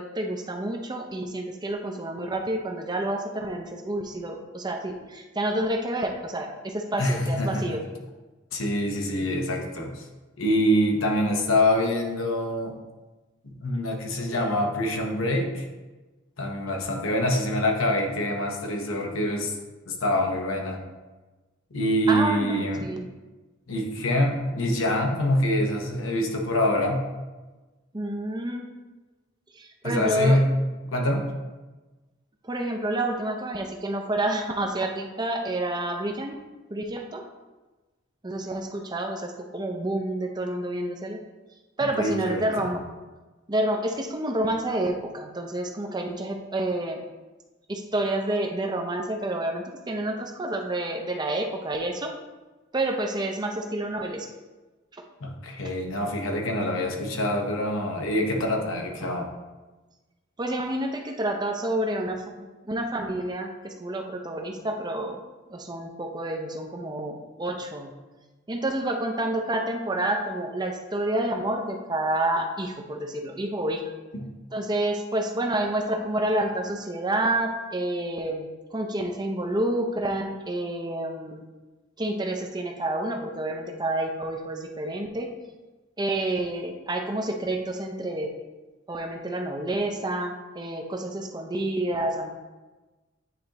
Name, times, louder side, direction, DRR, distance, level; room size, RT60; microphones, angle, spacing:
voice 1, 0.0-7.8 22.1-23.1 27.9-28.7 29.5-30.4 32.4-36.4 36.7-37.2 38.2-41.2 41.8-42.8 43.5-47.0 47.7-52.1 52.7-54.3 54.9-55.0 60.4-65.2 65.5-67.9 68.5-73.8 74.5-81.4 82.0-85.3 86.0-88.3 88.9-92.3, right 1 dB, 20° right, 3 dB, 0.6 m, -29 dB
voice 2, 7.0-7.7 8.5-10.0 10.4-12.7 13.4-15.7 16.4-19.5 19.9-20.8 21.7-22.8 23.7-27.0 29.8-30.4 30.8-31.3 41.9-42.8 55.2-59.3 74.2-74.3, left 1 dB, 85° left, 1 dB, 1.1 m, -25 dB
9.4 x 3.8 x 3.0 m, 1.2 s
head